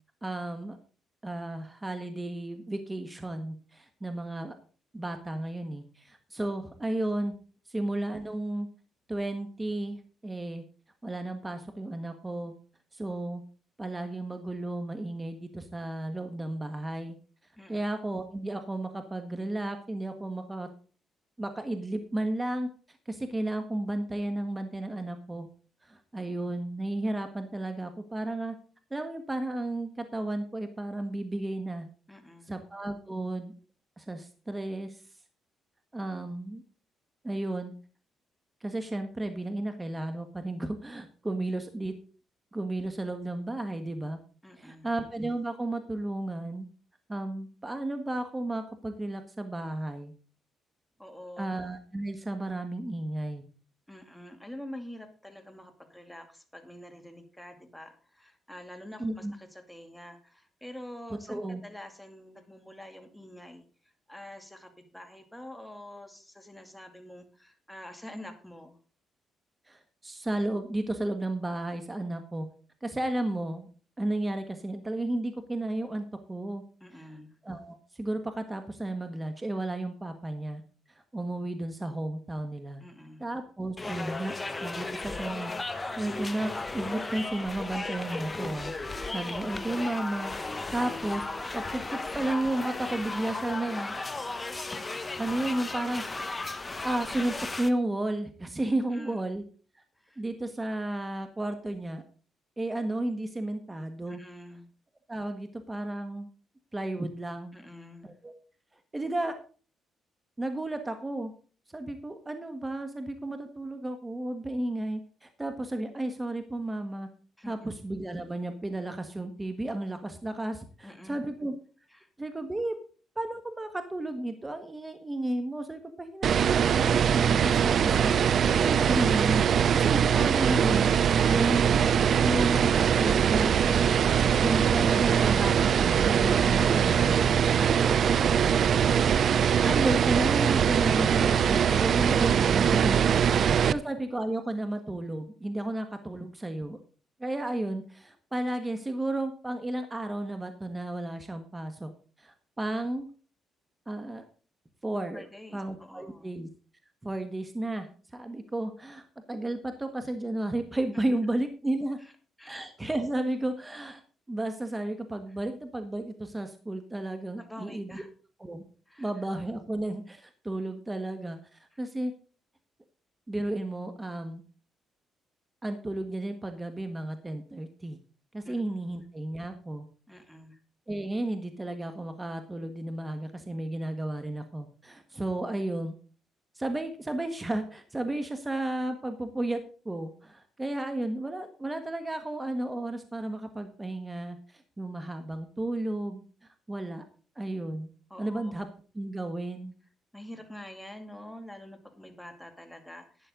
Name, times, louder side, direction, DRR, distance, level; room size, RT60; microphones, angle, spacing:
voice 1, 0.2-0.8 1.2-4.5 4.9-7.3 7.7-8.7 9.1-10.0 10.2-10.6 11.0-12.5 12.9-13.4 13.8-17.1 17.7-20.7 21.4-22.7 23.1-25.5 25.9-28.6 28.9-31.9 32.5-33.5 34.0-35.0 35.9-36.6 37.2-37.7 38.6-41.9 42.5-44.2 44.6-46.7 47.1-50.1 51.4-53.5 59.0-59.3 61.3-61.6 69.7-72.5 72.8-73.7 74.0-76.6 77.4-80.6 81.1-82.8 83.2-88.7 89.1-90.3 90.7-91.3 91.5-93.9 95.2-96.3 96.8-99.4 100.2-102.0 102.6-104.2 105.1-106.3 106.7-107.5 108.0-108.3 108.9-109.4 110.4-111.3 111.7-117.1 117.5-121.5 122.2-122.8 123.1-128.1 128.5-129.4 129.7-131.8 132.2-133.8 134.4-137.5 139.6-146.8 147.2-151.9 152.2-153.1 153.9-154.2 154.8-155.3 155.5-156.5 157.0-162.0 162.4-164.0 164.3-168.0 168.4-168.6 169.0-172.1 173.3-174.4 175.6-178.0 178.3-179.9 180.1-180.2 180.9-185.9 186.5-196.2 196.7-197.0 197.4-197.9 198.2-198.7 198.9-199.7, right 1 dB, 15° right, 7 dB, 1.4 m, -33 dB
voice 2, 32.1-32.6 44.4-44.9 51.0-51.5 53.9-68.8 76.8-77.3 82.8-83.2 98.9-99.2 99.9-100.2 104.1-104.7 107.5-108.1 117.4-117.7 120.8-121.2 121.9-122.1 143.6-143.8 155.1-156.3 160.9-161.0 162.0-162.1 162.4-162.5 167.4-168.1 168.9-169.3 171.7-171.8 178.4-178.5 180.1-180.6 198.1-198.5 200.1-203.3, left 1 dB, 5° left, 5 dB, 2.4 m, -46 dB
sound 1, 83.8-97.7, left 3 dB, 20° left, 1.3 m, -35 dB
sound 2, 126.2-143.7, right 8 dB, 60° right, 0.5 m, -22 dB
11.5 x 9.9 x 3.8 m, 0.38 s
cardioid pair, 90°, 0 cm